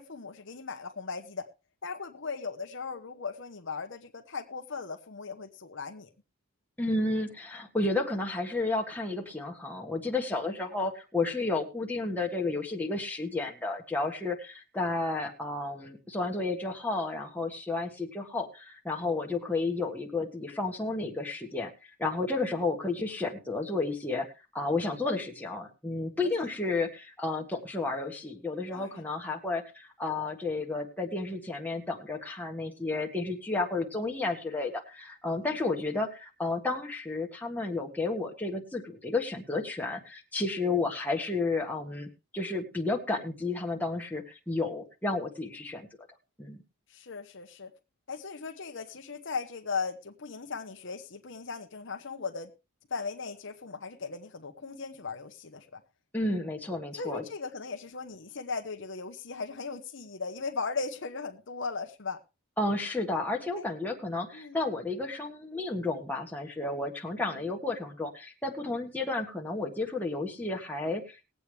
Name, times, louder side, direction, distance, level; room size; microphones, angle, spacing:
voice 1, 0.0-1.5 1.8-6.1 28.7-29.0 35.4-35.5 46.9-47.7 48.1-52.5 52.9-55.8 56.9-62.2 64.3-64.6 67.2-67.3, left 4 dB, 55° left, 0.9 m, -38 dB
voice 2, 6.8-24.3 24.5-45.9 46.4-46.6 56.1-57.2 62.6-71.2, left 3 dB, 10° left, 1.6 m, -32 dB
20.0 x 8.3 x 3.3 m
head